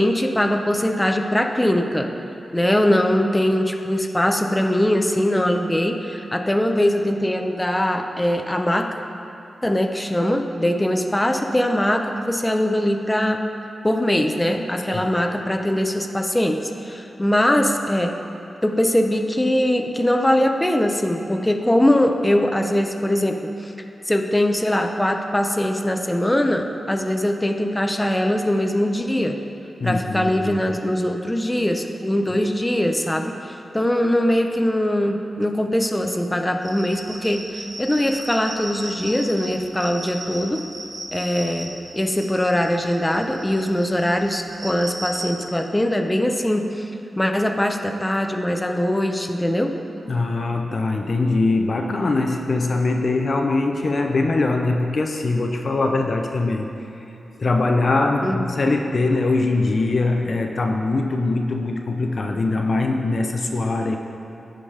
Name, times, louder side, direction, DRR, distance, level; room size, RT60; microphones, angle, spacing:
voice 1, 0.0-2.1 2.5-8.9 9.6-13.4 13.8-18.2 18.6-23.7 24.1-29.4 29.8-40.6 41.1-46.9 47.2-49.7 58.2-58.7, left 1 dB, 15° left, 4 dB, 0.6 m, -21 dB
voice 2, 29.8-30.6 32.3-32.4 50.0-56.7 57.4-64.0, left 3 dB, 55° left, 3 dB, 0.5 m, -22 dB
sound 1, 36.6-45.3, right 1 dB, 75° right, 1.6 m, -36 dB
15.0 x 5.1 x 3.3 m, 2.8 s
cardioid pair, 70°, 0 cm